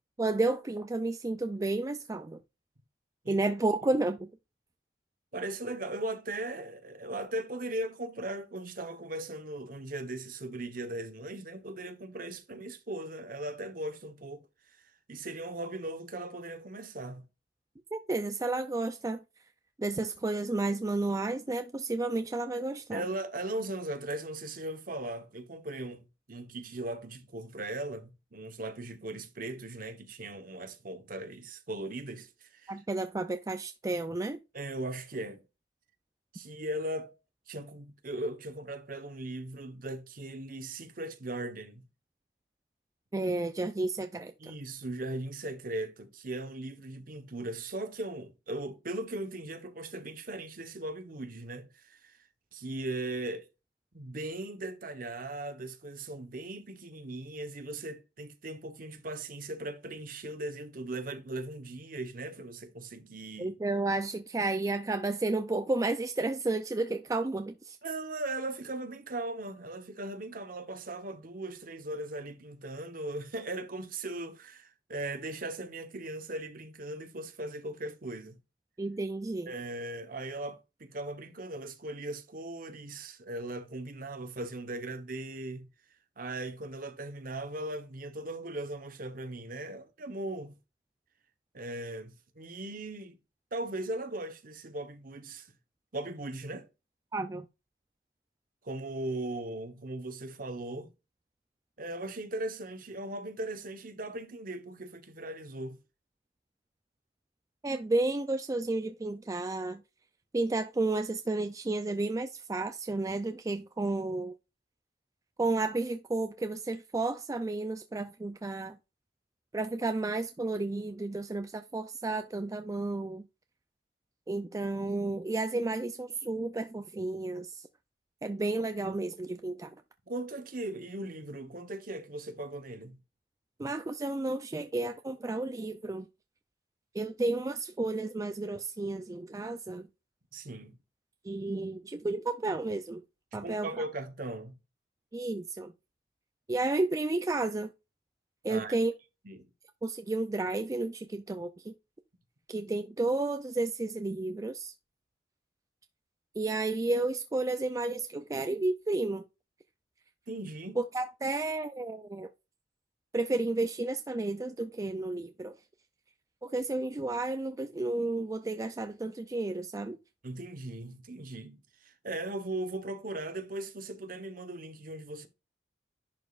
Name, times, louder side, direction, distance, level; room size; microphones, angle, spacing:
voice 1, 0.2-2.4 3.3-4.3 17.9-19.2 19.8-23.0 32.7-34.4 43.1-44.5 63.4-67.8 78.8-79.5 97.1-97.5 107.6-109.8 110.3-114.3 115.4-118.8 119.5-123.2 124.3-127.7 128.2-129.7 133.6-136.1 136.9-139.9 141.2-143.0 143.3-143.7 145.1-145.7 146.5-147.7 148.4-148.9 149.8-151.7 152.5-154.7 156.4-159.2 160.8-162.3 163.1-165.5 166.4-170.0, right 2 dB, 20° right, 0.3 m, -32 dB
voice 2, 5.3-14.4 15.1-17.3 22.9-32.7 34.5-35.4 36.3-37.2 37.5-41.8 44.4-52.2 52.5-53.5 53.9-63.5 67.8-78.4 79.5-85.7 86.2-90.6 91.5-93.2 93.5-95.5 95.9-96.7 98.6-100.9 101.8-105.8 130.1-133.0 140.3-140.8 143.4-144.5 148.5-148.8 149.2-149.5 160.3-160.8 170.2-175.3, right 1 dB, 50° right, 1.0 m, -38 dB
10.5 x 5.1 x 2.4 m
head